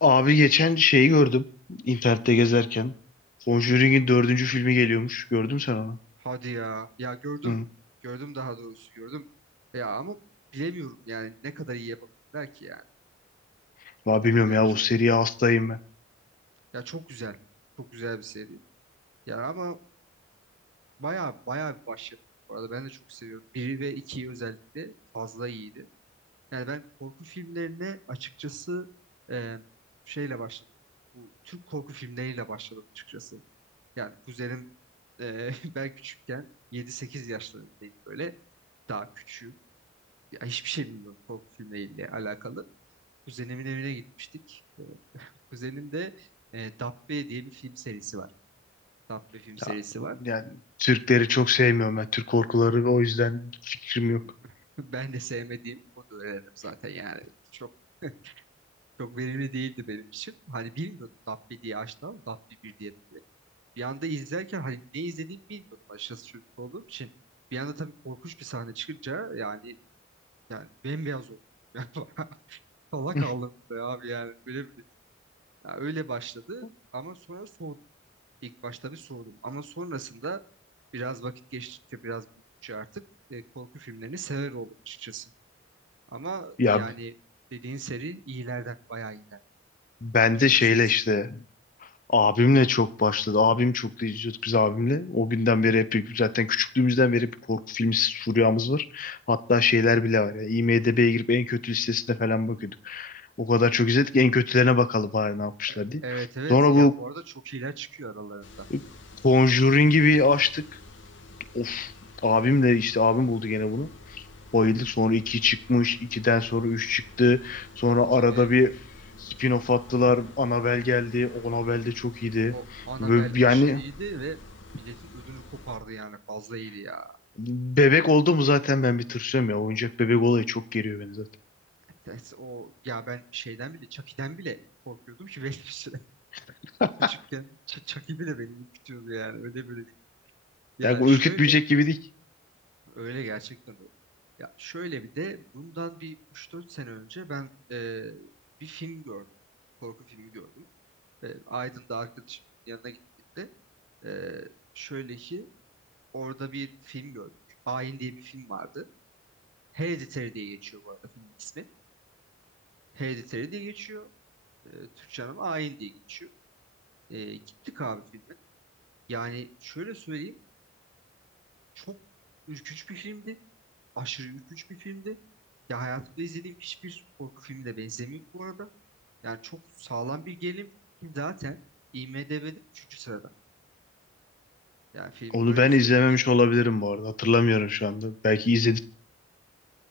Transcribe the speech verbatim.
Abi geçen şeyi gördüm internette gezerken. Conjuring'in dördüncü filmi geliyormuş. Gördün mü sen onu? Hadi ya. Ya gördüm. Hı. Gördüm daha doğrusu gördüm. Ya ama bilemiyorum yani ne kadar iyi yapabilirler ki yani. Vallahi bilmiyorum ya, o Bence. seriye hastayım ben. Ya çok güzel. Çok güzel bir seri. Ya ama baya baya bir başyapıt. Bu arada ben de çok seviyorum. Bir ve ikiyi özellikle fazla iyiydi. Yani ben korku filmlerine açıkçası e, şeyle başladım. Bu Türk korku filmleriyle başladım açıkçası. Yani kuzenim e, ben küçükken yedi sekiz yaşlarındayım böyle. Daha küçüğüm. Ya hiçbir şey bilmiyorum korku filmleriyle alakalı. Kuzenimin evine gitmiştik. E, Kuzenim de e, Dabbe diye bir film serisi var. Dabbe film Ya, serisi var. yani Türkleri çok sevmiyorum ben. Türk korkuları, o yüzden fikrim yok. Ben de sevmediğim bunu öğrendim zaten yani. Çok çok verimli değildi benim için. Hani bilmiyordum Dabbe diye açtım ama Dabbe bir diye böyle. Bir anda izlerken hani ne izlediğimi bilmiyordum açıkçası çocuk olduğum için. Bir anda tabii korkunç bir sahne çıkınca yani yani bembeyaz oldum. Yani kala kaldım be abi yani böyle bir. Ya öyle başladı ama sonra soğudum. İlk başta bir soğudum ama sonrasında biraz vakit geçtikçe biraz büyüdükçe artık e, korku filmlerini sever oldum açıkçası. Ama Ya yani dediğin seri iyilerden bayağı iyiler. ben de şeyle Siz işte abimle çok başladı. Abim çok da izliyorduk biz abimle. O günden beri hep, zaten küçüklüğümüzden beri bir korku filmi furyamız var. Hatta şeyler bile var ya. IMDb'ye girip en kötü listesine falan bakıyorduk. O kadar çok izledik, en kötülerine bakalım bari ne yapmışlar diye. evet evet Sonra ya bu bu arada çok iyiler çıkıyor aralarında. Conjuring'i bir açtık. Of. Abim de işte, abim buldu gene bunu. Bayıldık. Sonra iki çıkmış. ikiden sonra üç çıktı. Sonra arada Evet. bir spin-off attılar. Annabelle geldi. O Annabelle de çok iyiydi. O Ve Annabelle aşırı yani iyiydi ve milletin ödünü kopardı yani fazla iyiydi ya. bebek oldu mu zaten ben bir tırsıyorum ya. Oyuncak bebek olayı çok geriyor beni zaten. Evet, o ya ben şeyden bile Chucky'den bile korkuyordum ki belli bir süre. Küçükken Ç- Chucky bile beni ürkütüyordu yani öyle böyle değil. Yani Ya bu şöyle ürkütmeyecek gibi değil. öyle gerçekten öyle. Ya şöyle bir de bundan bir üç dört sene önce ben e, bir film gördüm. Korku filmi gördüm. E, Aydın'da arkadaşım yanına gittiğimde e, şöyle ki orada bir film gördük. Ayin diye bir film vardı. Hereditary diye geçiyor bu arada filmin ismi. Hereditary diye geçiyor. E, Türkçe anlamı Ayin diye geçiyor. E, gittik abi filme. Yani şöyle söyleyeyim. Çok ürkünç bir filmdi. Aşırı ürkünç bir filmdi. Ya hayatımda izlediğim hiçbir korku filmi de benzemiyor bu arada. Yani çok sağlam bir gerilim ki zaten IMDb'de üçüncü sırada. Yani film Onu öyle ben söyleyeyim. izlememiş olabilirim bu arada. Hatırlamıyorum şu anda. Belki izledim.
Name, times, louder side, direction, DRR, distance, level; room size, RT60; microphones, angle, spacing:
voice 1, 0.0-1.4 1.8-2.9 3.5-6.0 7.4-7.6 14.1-15.8 50.2-50.4 50.8-54.2 73.1-73.2 86.6-86.9 90.0-91.4 92.1-106.2 106.5-106.9 108.7-108.8 109.2-110.6 111.5-111.9 112.2-114.2 114.5-118.7 119.2-122.5 123.0-123.8 127.4-131.2 136.8-136.9 140.8-142.0 185.3-188.8, left 3 dB, 45° left, 15 dB, 0.8 m, -22 dB
voice 2, 6.2-7.6 8.0-9.2 9.7-10.2 10.5-12.0 12.3-12.8 14.5-14.7 16.7-17.4 17.8-18.6 19.3-19.8 21.0-22.2 22.5-25.9 26.5-28.9 29.3-29.6 30.1-30.6 31.1-33.4 34.0-34.7 35.2-38.3 38.9-39.5 40.4-42.6 43.3-46.3 46.5-48.3 49.1-50.2 54.2-54.3 54.8-55.8 56.1-57.7 58.0-58.3 59.0-62.4 62.6-63.2 63.8-65.6 65.9-67.1 67.5-69.8 70.5-71.4 71.7-72.6 72.9-74.7 75.6-76.7 76.9-77.8 78.4-80.4 80.9-82.3 82.6-83.0 83.3-85.3 86.1-87.1 87.5-89.4 90.2-90.8 105.7-108.7 117.9-118.5 122.5-124.4 124.7-127.2 132.0-134.6 134.9-136.0 137.1-139.9 140.8-141.6 142.9-143.9 144.4-148.3 148.6-149.2 149.8-150.6 151.2-152.4 152.7-153.0 153.4-153.5 154.0-155.5 156.1-157.3 157.7-158.8 159.7-161.6 162.9-164.1 164.6-166.3 167.1-167.4 167.7-168.0 169.1-170.4 171.8-171.9 172.5-173.4 174.0-175.2 175.7-178.7 179.2-180.7 181.0-181.6 181.9-183.2 184.9-186.0, right 3 dB, 80° right, 15 dB, 1.1 m, -36 dB
sound 1, 108.4-125.8, left 2 dB, 80° left, 2.7 m, -48 dB
26.0 x 8.8 x 4.5 m, 0.42 s
head